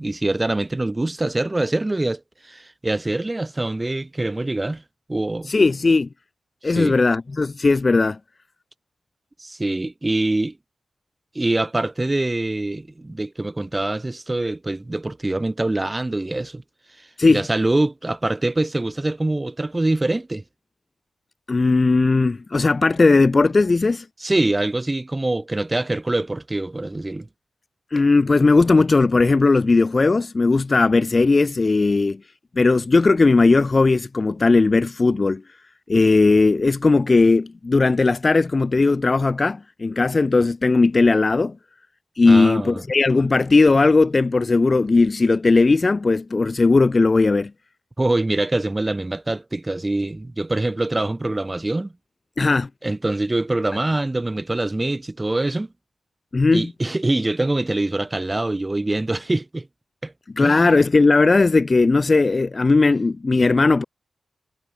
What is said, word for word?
y si verdaderamente nos gusta hacerlo, hacerlo y, has- y hacerle hasta donde queremos llegar. O, Sí, sí, eso es sí, verdad, eso sí es verdad. sí, y, y aparte de, de que me contabas esto de, pues, deportivamente hablando y eso, y la Sí. salud, aparte, pues, te gusta hacer como otra cosa diferente. Mm, o sea, aparte de deportes, dices. Sí, algo así como que no tenga que ver con lo deportivo, por así decirlo. Mm, pues me gusta mucho, por ejemplo, los videojuegos, me gusta ver series, eh, pero yo creo que mi mayor hobby es como tal el ver fútbol. Eh, es como que durante las tardes, como te digo, trabajo acá en casa, entonces tengo mi tele al lado y pues Ah, si hay algún partido o algo, ten por seguro, y si lo televisan, pues por seguro que lo voy a ver. uy, mira que hacemos la misma táctica. Sí. Yo, por ejemplo, trabajo en programación, Ajá. entonces yo voy programando, me meto a las meets y todo eso, Ujú. y, y yo tengo mi televisor acá al lado y yo voy viendo ahí. Claro, es que la verdad es de que, no sé, eh, a mí me, mi hermano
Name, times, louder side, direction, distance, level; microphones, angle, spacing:
voice 1, 0.0-4.8 5.1-5.5 6.6-7.0 9.4-10.6 11.3-16.6 17.3-20.4 24.2-27.3 42.3-42.8 48.0-51.9 52.8-55.7 56.5-59.7 60.0-60.1 60.4-60.7, right 2 dB, 25° right, 1.0 m, -24 dB
voice 2, 5.5-6.1 6.6-8.2 17.2-17.4 21.5-24.1 27.9-32.2 32.6-35.4 35.9-41.6 42.2-47.5 52.4-52.7 56.3-56.7 60.4-63.8, left 3 dB, 40° left, 0.5 m, -17 dB
cardioid pair, 65°, 0 cm